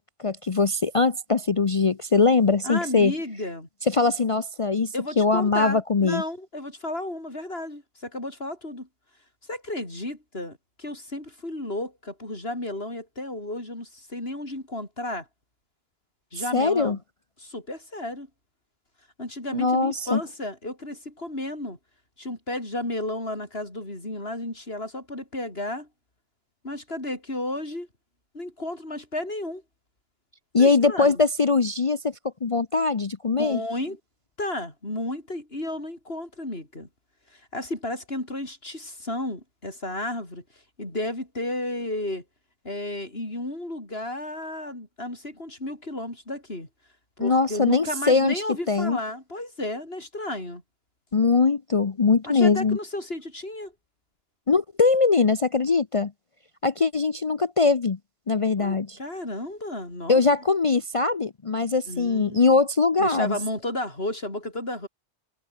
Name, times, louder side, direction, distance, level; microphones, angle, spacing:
voice 1, 0.2-3.1 3.9-6.2 16.5-17.0 19.5-20.2 30.5-32.1 32.4-33.6 47.2-49.0 51.1-52.8 54.5-56.1 56.6-58.0 58.3-59.0 60.1-63.3, left 4 dB, 35° left, 0.7 m, -21 dB
voice 2, 2.6-3.7 4.9-8.9 9.5-15.3 16.3-17.0 17.4-18.3 19.2-21.8 22.2-25.9 26.6-27.9 28.3-29.6 30.6-31.2 33.3-34.0 34.4-36.9 37.3-42.2 42.6-46.7 47.2-50.6 52.3-53.7 58.6-60.2 61.9-62.4 63.0-64.9, left 1 dB, 60° left, 7.0 m, -33 dB
omnidirectional pair, 1.1 m